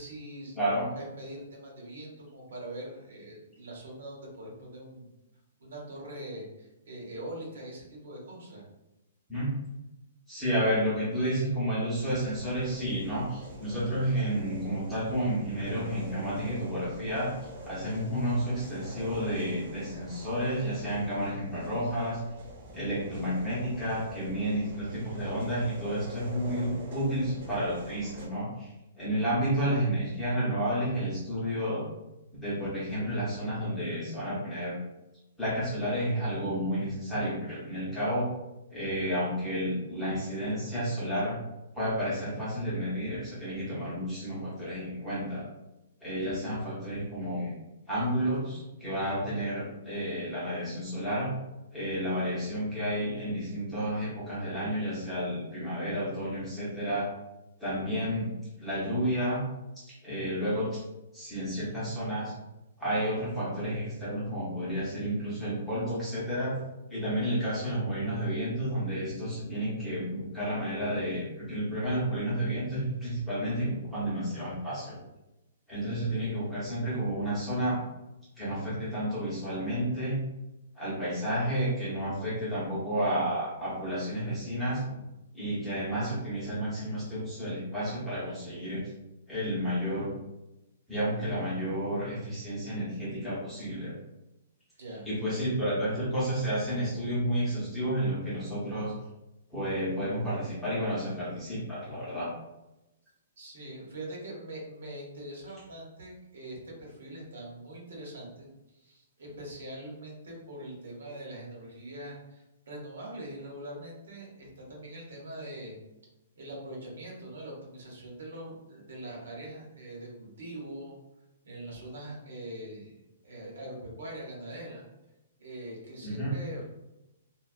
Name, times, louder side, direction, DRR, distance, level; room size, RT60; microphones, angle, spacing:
voice 1, 0.0-0.6 0.9-5.1 5.6-8.6 75.7-75.9 94.8-95.1 103.4-115.8 116.4-121.0 121.4-124.8 125.4-126.6, right 1 dB, 80° right, -2 dB, 1.0 m, -43 dB
voice 2, 0.6-0.9 9.3-9.5 10.3-17.3 17.6-22.2 22.7-28.7 29.0-31.9 32.4-34.8 35.4-38.3 38.7-41.4 41.7-45.4 46.0-47.5 47.9-51.3 51.7-57.1 57.6-58.3 58.6-59.4 59.8-60.8 61.1-62.3 62.8-66.6 66.9-75.0 75.7-77.8 78.4-80.2 80.8-85.0 85.3-88.9 89.3-90.2 90.9-94.0 95.1-98.9 99.5-102.3 126.0-126.3, equal, 5° left, -10 dB, 0.7 m, -31 dB
sound 1, 11.9-28.3, right 1 dB, 45° right, 0.9 m, -46 dB
2.3 x 2.2 x 2.4 m, 0.94 s
hypercardioid pair, 170°, 0 cm